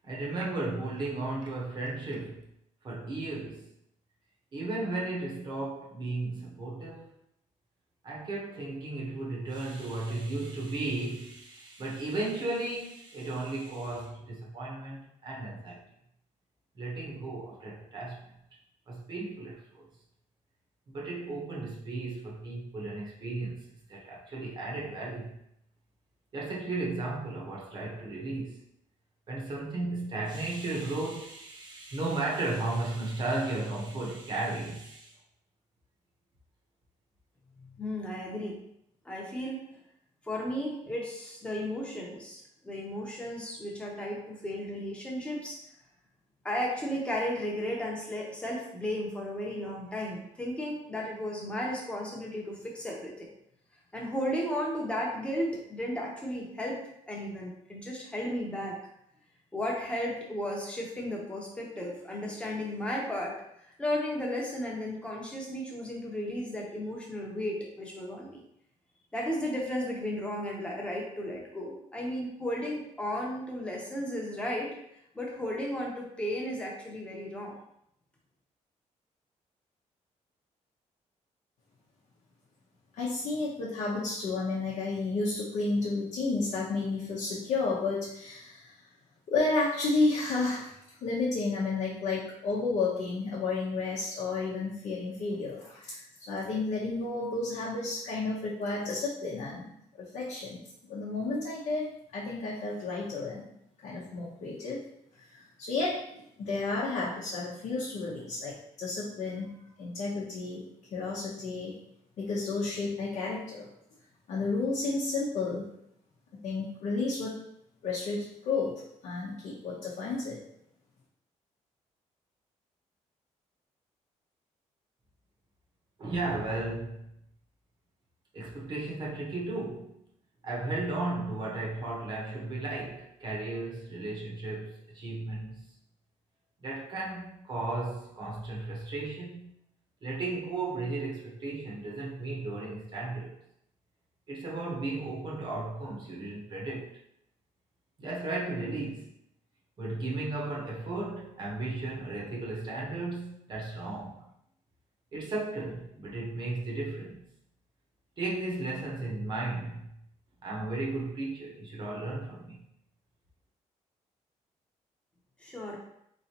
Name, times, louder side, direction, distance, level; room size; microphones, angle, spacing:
voice 1, 0.0-2.4 2.8-3.7 4.5-7.1 8.0-15.8 16.7-18.3 18.9-19.9 20.9-25.3 26.3-28.6 29.3-35.2 126.0-127.1 128.3-130.0 130.4-135.6 136.6-139.5 140.0-143.4 144.3-146.9 148.0-149.1 149.8-154.2 155.1-157.2 158.2-159.8 160.4-162.6, right 2 dB, 35° right, 0.9 m, -35 dB
voice 2, 37.8-38.6 39.0-39.6 40.2-45.6 46.4-53.3 53.9-58.7 59.5-63.4 63.8-68.4 69.1-74.8 75.1-77.5 165.4-165.8, equal, 10° left, 0.8 m, -34 dB
voice 3, 83.0-88.7 89.3-90.7 91.0-99.7 100.0-100.6 100.9-103.4 103.8-104.8 105.2-111.7 112.2-113.7 114.3-115.7 116.3-117.4 117.8-120.4, left 3 dB, 65° left, 0.8 m, -32 dB
3.9 x 3.1 x 2.8 m
cardioid pair, 165°, 13 cm